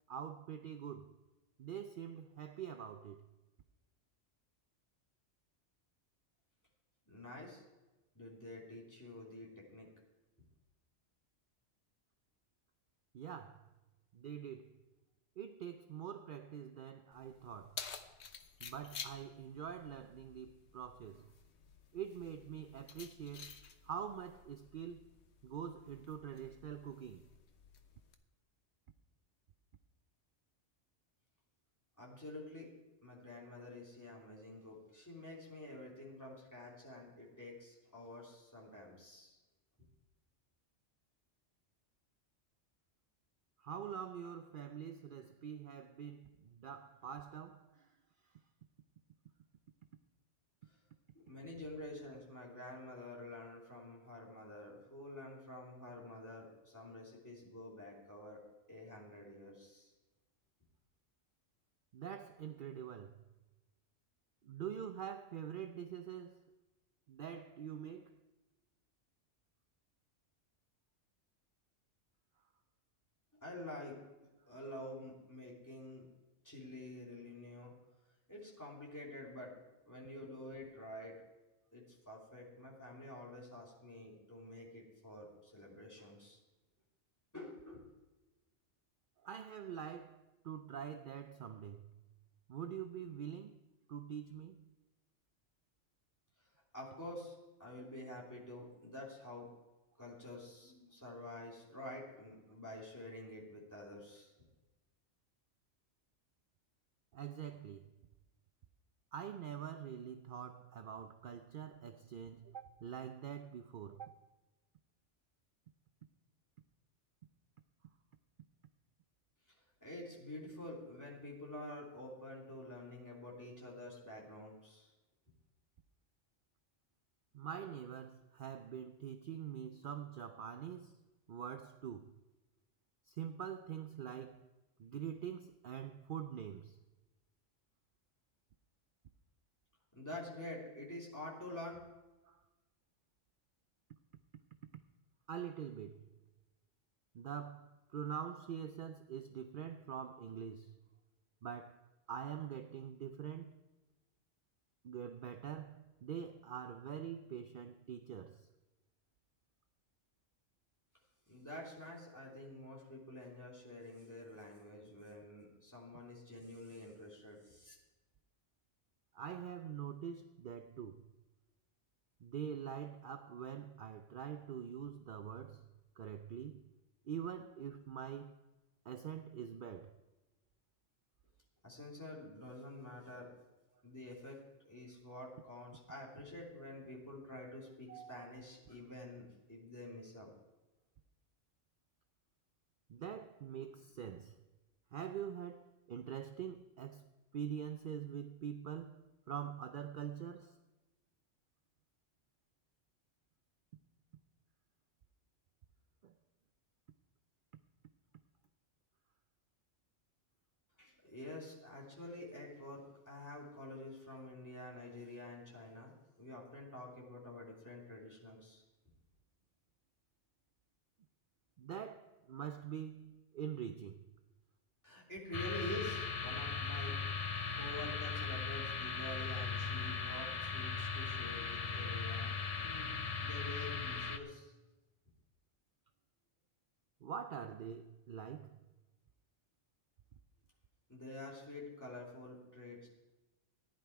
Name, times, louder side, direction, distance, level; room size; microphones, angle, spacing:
voice 1, 0.1-1.2 1.6-3.2 13.1-13.7 14.1-14.8 15.4-17.8 18.6-21.3 21.9-25.0 25.4-27.3 43.6-47.9 61.9-63.2 64.4-66.4 67.1-68.2 89.2-91.9 92.5-93.6 93.9-94.7 107.1-107.9 109.1-114.2 127.3-131.0 131.3-132.1 133.1-134.5 134.8-136.8 142.2-142.5 145.3-146.1 147.1-150.8 151.4-153.6 154.8-158.5 169.1-171.1 172.2-175.7 176.0-176.6 177.1-178.4 178.9-180.0 192.9-194.4 194.9-200.6 206.0-206.1 221.6-224.0 237.0-238.6, right 9 dB, 60° right, 0.6 m, -45 dB
voice 2, 7.1-7.6 8.1-9.9 32.0-32.7 33.0-39.4 50.6-50.8 51.1-58.4 58.7-59.9 73.3-74.0 74.5-76.1 76.4-77.7 78.3-79.6 79.9-81.1 81.7-86.4 87.3-87.9 96.7-99.5 100.0-104.3 119.8-124.9 139.9-141.8 161.3-167.7 181.6-183.3 183.8-190.3 210.8-218.6 224.8-227.0 227.5-232.9 233.2-234.5 240.9-242.9, left 1 dB, 15° left, 2.9 m, -48 dB
Keys jangling, 17.1-28.1, left 6 dB, 70° left, 1.2 m, -53 dB
sound 1, 225.3-234.2, left 5 dB, 40° left, 0.7 m, -38 dB
14.5 x 10.5 x 4.6 m
omnidirectional pair, 1.2 m